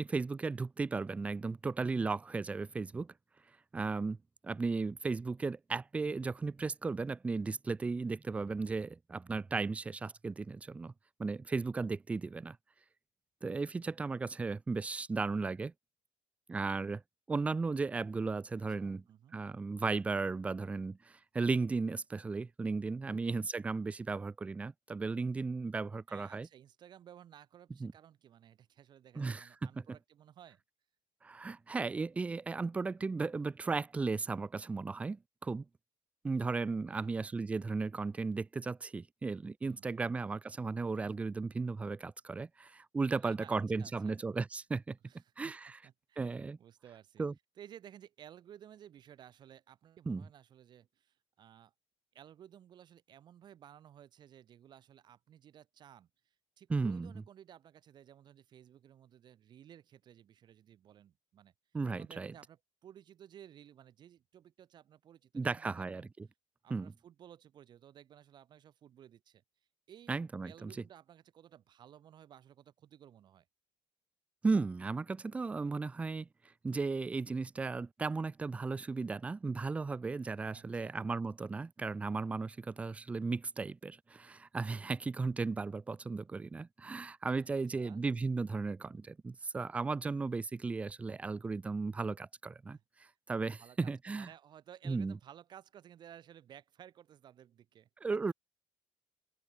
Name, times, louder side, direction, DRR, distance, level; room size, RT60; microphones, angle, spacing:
voice 1, 0.0-3.1 3.7-4.2 4.4-10.9 11.2-12.6 13.4-15.7 16.5-17.0 17.3-19.0 19.3-26.5 27.8-27.9 29.2-29.7 31.2-35.7 36.2-45.0 45.4-45.7 46.2-46.6 47.2-47.3 50.1-50.2 56.7-57.1 61.7-62.3 65.3-66.3 66.7-66.9 70.1-70.7 74.4-76.3 76.6-92.8 93.3-94.3 94.8-95.2 98.0-98.3, right 4 dB, 10° right, 0.3 m, -35 dB
voice 2, 18.8-19.4 23.0-23.4 26.1-30.6 36.9-37.1 39.6-40.1 43.2-44.2 45.1-45.5 45.8-47.2 47.6-51.7 52.1-61.5 62.0-66.1 66.6-69.4 69.9-70.1 70.4-73.5 80.5-81.0 87.4-88.0 92.7-92.8 93.6-97.9, right 10 dB, 45° right, 3.6 m, -56 dB
open air
cardioid pair, 140°, 11 cm